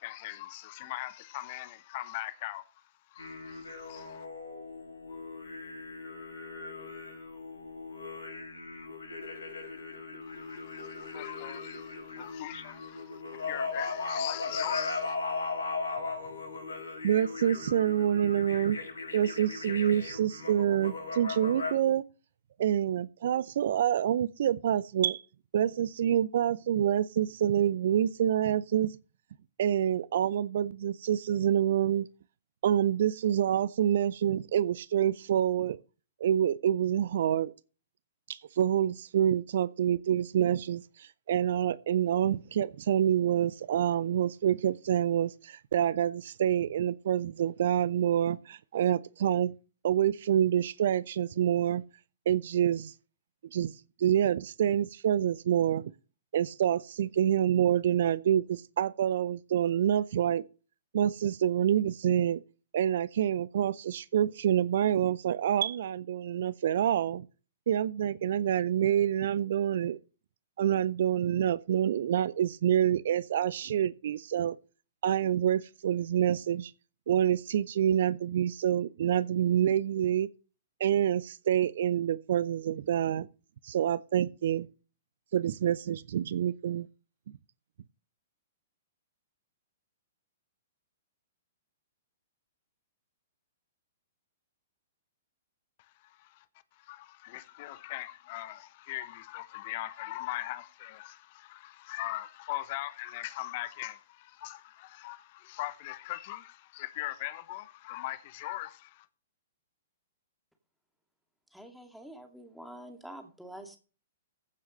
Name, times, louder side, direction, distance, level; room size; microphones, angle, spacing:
voice 1, 0.0-2.7 3.1-4.3 10.3-15.2 96.0-96.4 96.8-109.1, left 16 dB, 45° left, 0.9 m, -40 dB
sound 1, 3.2-21.7, left 4 dB, 75° left, 6.0 m, -38 dB
voice 2, 17.0-18.8 19.1-22.0 22.6-25.2 25.5-28.9 29.6-32.1 32.6-35.8 36.2-37.5 38.3-49.5 49.8-51.8 52.3-52.9 53.5-53.7 54.0-55.8 56.3-60.4 60.9-62.4 62.7-67.3 67.7-70.0 70.6-74.6 75.0-76.7 77.1-80.3 80.8-83.3 83.6-84.7 85.3-86.9, right 10 dB, 55° right, 0.5 m, -27 dB
voice 3, 111.5-113.8, right 1 dB, ahead, 2.2 m, -47 dB
15.0 x 8.0 x 3.1 m
figure-of-eight pair, 110°, 0 cm